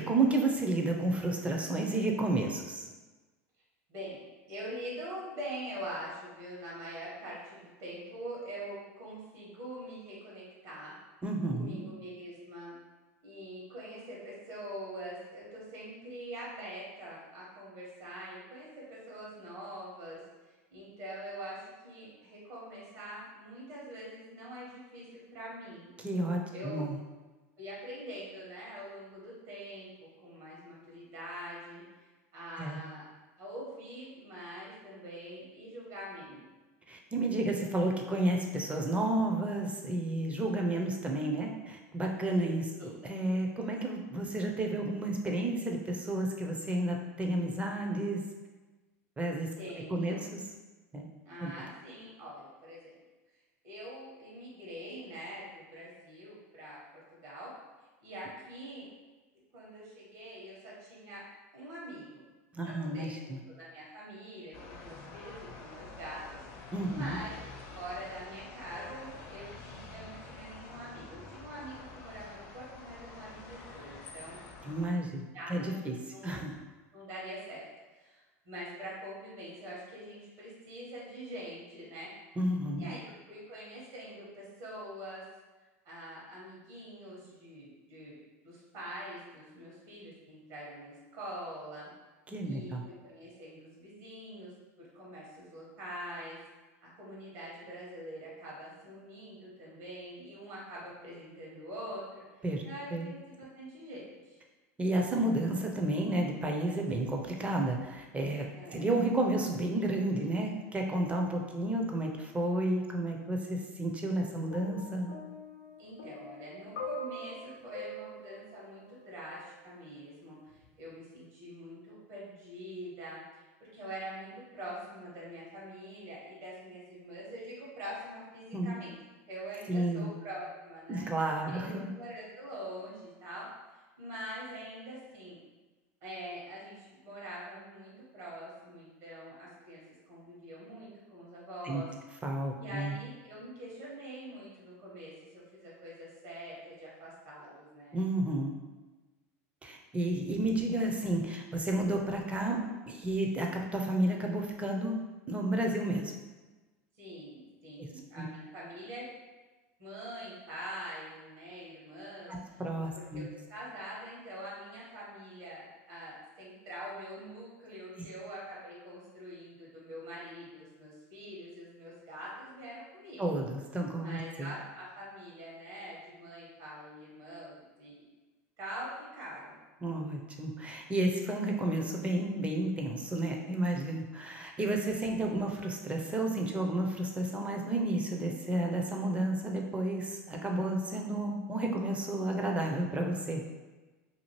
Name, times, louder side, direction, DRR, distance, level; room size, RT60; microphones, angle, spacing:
voice 1, 0.0-2.9 11.2-11.8 26.0-27.0 32.6-32.8 36.9-48.2 49.2-49.5 49.9-50.4 50.9-51.1 51.4-51.5 62.5-63.4 66.7-67.2 74.6-75.2 75.5-75.9 76.2-76.6 82.4-82.9 92.3-92.8 102.4-102.6 102.9-103.1 104.8-115.1 128.5-128.7 129.7-130.1 130.9-131.9 141.6-141.8 142.2-142.9 147.9-148.5 149.6-155.0 155.3-156.1 158.2-158.3 162.3-163.3 168.0-168.1 173.2-174.5 179.8-193.4, right 1 dB, 15° right, 1 dB, 0.5 m, -31 dB
voice 2, 3.9-4.2 4.5-10.9 11.5-12.7 13.2-25.9 26.5-26.9 27.6-33.0 33.4-36.4 42.7-43.0 49.6-50.3 51.2-52.9 53.6-57.5 58.0-58.9 59.5-61.2 61.5-62.2 62.6-67.3 67.7-74.4 75.3-75.9 76.1-76.5 76.9-77.7 77.9-82.1 82.8-85.2 85.8-88.2 88.4-91.9 92.4-94.5 94.9-96.4 96.8-104.4 108.5-108.9 115.8-123.4 123.7-129.0 129.3-131.0 131.4-135.4 136.0-139.8 140.1-141.9 142.5-148.0 157.0-159.1 159.8-162.6 162.9-173.3 174.0-178.0 178.6-179.6, equal, 65° right, -5 dB, 1.2 m, -44 dB
sound 1, 64.5-74.9, left 3 dB, 50° left, 0.6 m, -48 dB
sound 2, 114.5-119.6 120.5-120.7, left 1 dB, 90° left, 0.4 m, -44 dB
2.7 x 2.4 x 3.0 m, 1.2 s
hypercardioid pair, 95°, 8 cm